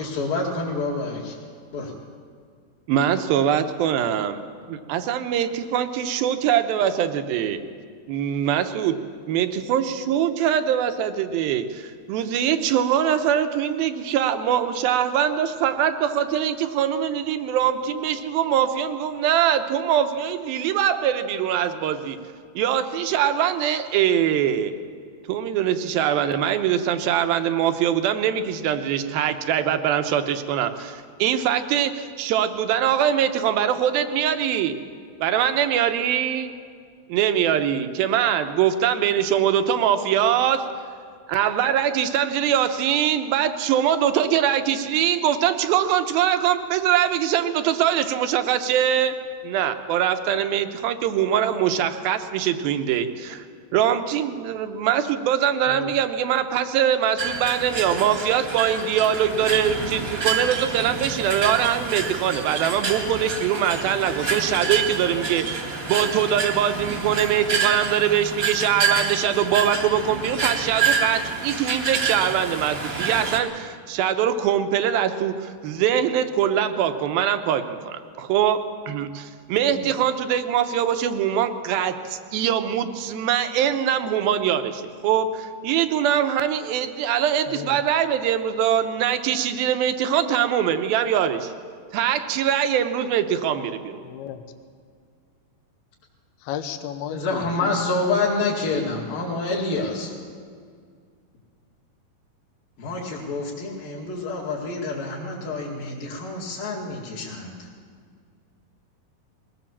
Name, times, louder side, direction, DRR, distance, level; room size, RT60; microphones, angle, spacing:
voice 1, 0.0-1.4 1.7-1.9 97.1-100.1 102.8-107.6, left 3 dB, 60° left, -6 dB, 4.0 m, -27 dB
voice 2, 2.9-4.4 4.7-7.6 8.1-9.0 9.3-22.2 22.6-24.7 25.3-34.8 35.2-36.5 37.1-40.6 41.3-49.2 49.4-53.4 53.7-78.6 78.9-91.5 91.9-94.0, right 9 dB, 75° right, 9 dB, 2.5 m, -22 dB
sound 1, 57.2-73.4, right 5 dB, 35° right, 1.5 m, -27 dB
voice 3, 87.5-87.8 94.0-94.4 96.4-97.8, left 9 dB, 75° left, 8 dB, 2.8 m, -34 dB
21.0 x 17.5 x 7.4 m, 2.1 s
omnidirectional pair, 4.7 m